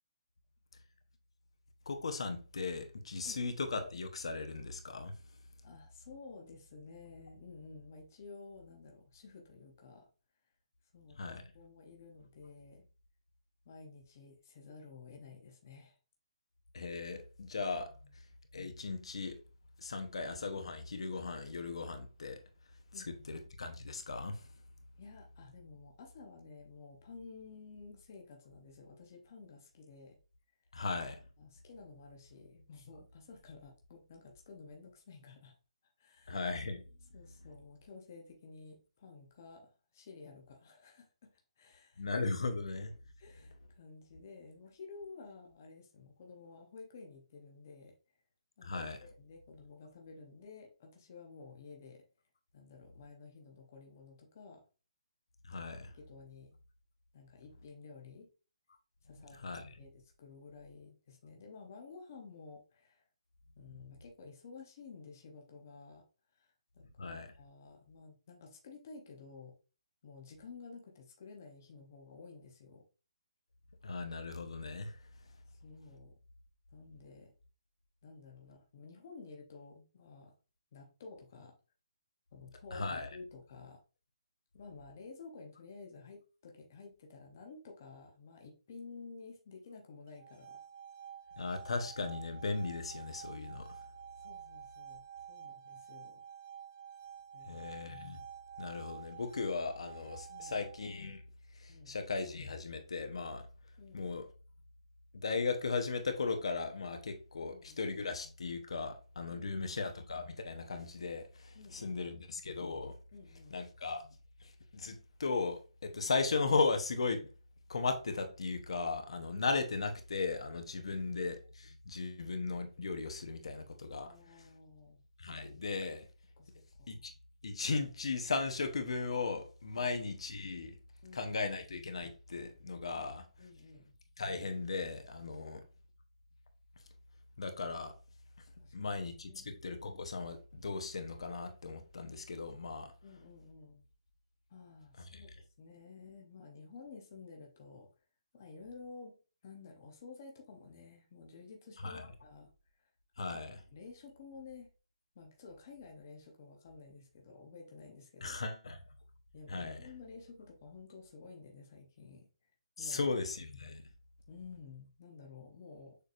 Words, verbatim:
ココさんって自炊とかってよくされるんですか？あ、そうですね。うんうん。まあ一応、なんだろう、主婦というか、そう、はい。子供もいるので、毎日せざるを得ないですね。えー、じゃあ、えー、いちにちさんかい朝ごはん、昼ごはん、夜ごはんってうん。作ってるって感じですか？いや、あ、でももう朝はね、もうパン生活なんですよ。私パンが好きで、はい。あ、好きなのもあるし、もう朝からこうなんか作るのめんどくさいから。はい。そうそう、もう強制的にパンかシリアルかなるほどね。感じで、もう昼はあれですよ、もう子供は保育園に行ってるんで、まあ、保育はい。園で子供が食べるんで、私はもう家で、なんだろう、前の日の残り物とか、そうはい。適当になんか一品料理、ささっと家はい。で作るぐらいですね。で、まあ晩ご飯も、うん、まあ、結構忙しいんで仕事が。だから、はい。まあなんか作りたいけど、もう時間がなくて作れない日の方が多いんですよ。ああ、なるほどね。そう。なんで、なんだろうな。日本にいると、まあ、納豆とか、その豆はい。腐とか、まあまあ、冷蔵庫にとりあえず入っとけ、入ってたら、なんとか、まあ、一品にできなくもないから、ああ、確かにね、便利ですよね、そういうの。そうそうそう、そうなんですよ。ええー、なるほどね。僕は、あの、ー、うん、最近、うん、社会人始めて、まあ、うん、もう、大学始めた頃から、まあ結構一人暮らしっていうか、あの、ルームシェアとかみたいな感じでうん、うん、住んでるんですけど、うん、うん、なんか、ずっと、えっと、最初の方はすごい困ってたっていうか、あの、慣れてなくて、あの、自分で自分の料理をするみたいなことあが。あ、はい。で、そっかそっか。一一日三食分を毎日考うん、えないといけないってのがうん、うん、大変で、あの、だから、確か毎日作にね。ってるココさんはどうしてんのかなって思ったんですけど、まうん、うん、うん。まあ、そうですね。まあ、日本に住んでると、まあ、いろいろ、なんだろう、お惣菜とかもね、もう充実してるかはい。ら、まあ、はい。冷食もね、まあ、ちょっと海外の冷食わかんないんですけど、覚えてないんですけど、いや、もうはい。日本の冷食とか本当すごいんでね、最近。もそうですよね。う、うん、なんだろう、もう、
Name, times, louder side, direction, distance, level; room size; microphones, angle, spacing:
voice 1, 1.9-5.2 11.2-11.4 16.7-17.9 18.5-19.4 19.8-22.4 23.3-24.4 30.7-31.2 36.3-36.8 42.0-42.9 48.6-49.0 55.5-55.9 59.4-59.7 67.0-67.3 73.8-75.0 82.7-83.1 91.4-93.7 97.5-98.2 98.6-101.2 101.6-103.5 103.9-104.2 105.1-113.0 113.5-114.1 114.4-117.3 117.7-124.1 125.2-126.1 126.9-127.1 127.4-130.8 131.1-133.2 134.2-135.6 137.4-137.9 138.7-142.9 145.1-145.2 151.8-152.1 153.2-153.6 158.2-158.8 159.5-159.8 162.8-163.8, left 4 dB, 55° left, 0.8 m, -37 dB
voice 2, 5.6-10.1 10.9-12.8 13.6-16.0 18.0-18.1 20.0-20.1 22.9-23.4 25.0-30.2 31.4-35.5 36.0-36.4 37.1-42.0 43.2-47.9 48.6-52.0 52.5-54.6 55.5-55.6 55.9-56.5 57.1-58.3 59.0-63.0 63.6-66.0 66.3-69.6 70.0-72.8 75.5-76.2 76.7-77.3 78.0-80.3 80.7-81.5 82.3-83.8 84.5-90.6 94.2-96.2 97.3-97.7 100.3-100.5 101.7-102.0 103.8-104.1 107.4-107.8 109.3-109.8 111.5-112.2 113.1-113.6 115.9-116.1 120.8-121.2 124.1-125.0 126.4-126.9 131.0-131.4 133.0-133.1 133.4-133.9 135.4-135.6 138.6-138.9 139.3-139.6 143.0-143.9 144.5-147.9 148.3-149.2 149.4-152.5 152.8-152.9 153.2-153.4 153.7-154.7 155.1-158.4 159.3-162.3 162.8-163.1 164.3-166.0, left 4 dB, 25° left, 0.7 m, -52 dB
sound 1, 90.1-101.1, right 8 dB, 15° right, 0.3 m, -50 dB
6.6 x 3.2 x 2.5 m
hypercardioid pair, 180°, 4 cm